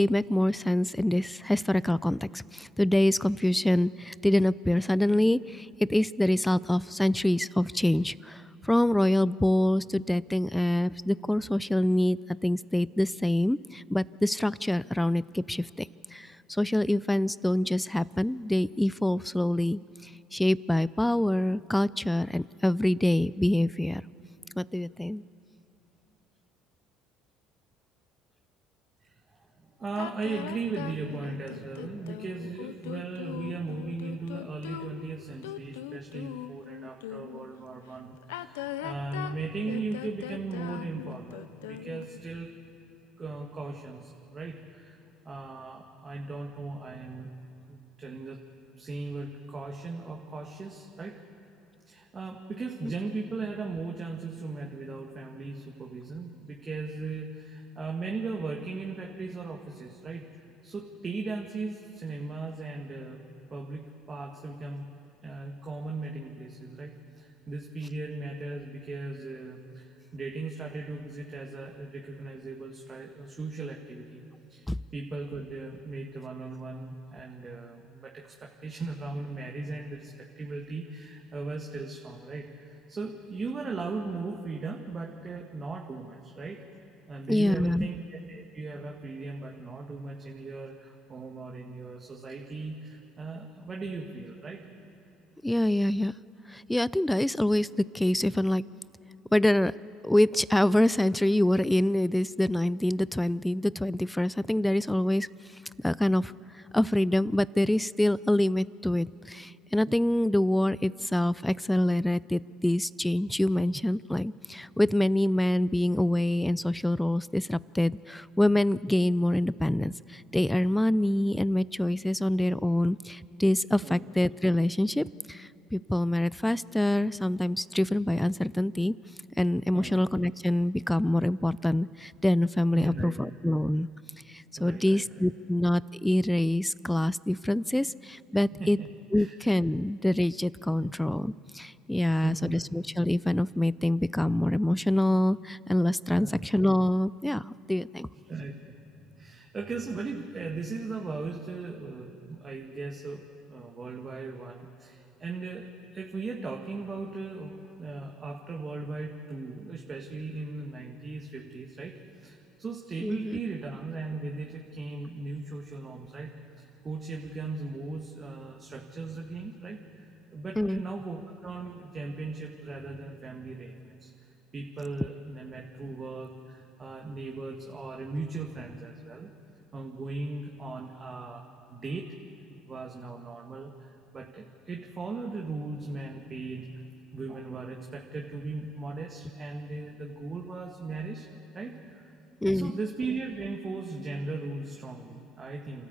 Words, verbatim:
make more sense in this historical context. Today's confusion didn't appear suddenly, it is the result of centuries of change. From royal balls to dating apps, the core social need I think stayed the same, but the structure around it kept shifting. Social events don't just happen, they evolve slowly, shaped by power, culture, and everyday behavior. What do you think? Uh, I agree with your point as well because, well, we are moving into the early twentieth century, especially before and after World War One. Um, mating U K became more informal because still uh, cautions, right? Uh, I don't know. I am telling the same word caution or cautious, right? Uh, because young people had a more chances to meet without family supervision because uh, uh, many were working in factories or offices, right? So tea dances, cinemas, and uh, public parks become uh, common meeting places, right? This period matters because uh, dating started to exist as a recognizable stri- uh, social activity. People could uh, meet one on one, and uh, but expectation around marriage and respectability uh, was still strong, right? So you were allowed more freedom, but uh, not too much, right? Uh, do you Yeah. ever think that if you have a freedom but not too much in your home or in your society, uh, what do you feel, right? Yeah, yeah, yeah. Yeah, I think that is always the case, even like whether whichever century you were in, it is the nineteenth, the twentieth, the twenty-first. I think there is always a kind of a freedom, but there is still a limit to it. And I think the war itself accelerated this change you mentioned, like with many men being away and social roles disrupted, women gain more independence. They earn money and make choices on their own. This affected relationship. People married faster, sometimes driven by uncertainty, and emotional connection become more important than family Right, approval alone. So right, right, this did right. not erase class differences, but it weakened the rigid control. Yeah, so the social event of mating become more emotional and less transactional. Yeah, what do you think? Right. Okay, so buddy, uh, this is the worst, uh, I guess, uh, uh, worldwide one. And uh, if we are talking about uh, uh, after World War Two, especially in the nineties, fifties, right? So Mhm. stability returns, and with it came new social norms, right? Courtship becomes more uh, structures again, right? But Mm. now focused on championships rather than family arrangements. People uh, met through work, uh, neighbors, or mutual friends as well. Um, going on a date was now normal, but it followed the rules men paid. Women were expected to be modest, and uh, the goal was marriage, right? So Mm. this period reinforced gender rules strongly, I think.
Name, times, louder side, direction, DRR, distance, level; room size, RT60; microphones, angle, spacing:
voice 1, 0.0-19.8 20.3-24.0 24.6-25.2 74.7-74.8 87.3-87.9 95.4-96.1 96.5-98.7 99.3-99.7 100.0-105.3 105.8-106.3 106.7-128.9 129.4-133.9 134.6-138.8 139.1-148.1 163.0-163.4 170.6-170.8 192.4-192.8, left 1 dB, 5° left, 20 dB, 0.5 m, -26 dB
voice 2, 29.0-42.5 43.2-45.0 45.3-47.3 47.7-48.4 48.8-51.2 51.9-60.3 60.6-65.0 65.2-74.2 74.5-86.6 87.1-94.6 123.8-124.1 129.7-130.0 132.7-133.2 134.6-135.3 138.5-138.9 139.1-139.4 140.8-140.9 142.0-142.6 146.1-146.4 148.3-148.8 149.2-174.1 174.5-179.3 179.7-181.4 181.7-182.1 182.7-186.7 187.1-191.3 191.5-192.1 192.5-195.9, right 3 dB, 35° right, 1 dB, 2.1 m, -38 dB
sound 1, 30.0-37.5 38.2-42.2, left 12 dB, 85° left, 0.7 m, -40 dB
28.5 x 13.0 x 8.4 m, 2.8 s
hypercardioid pair, 70°, 0 cm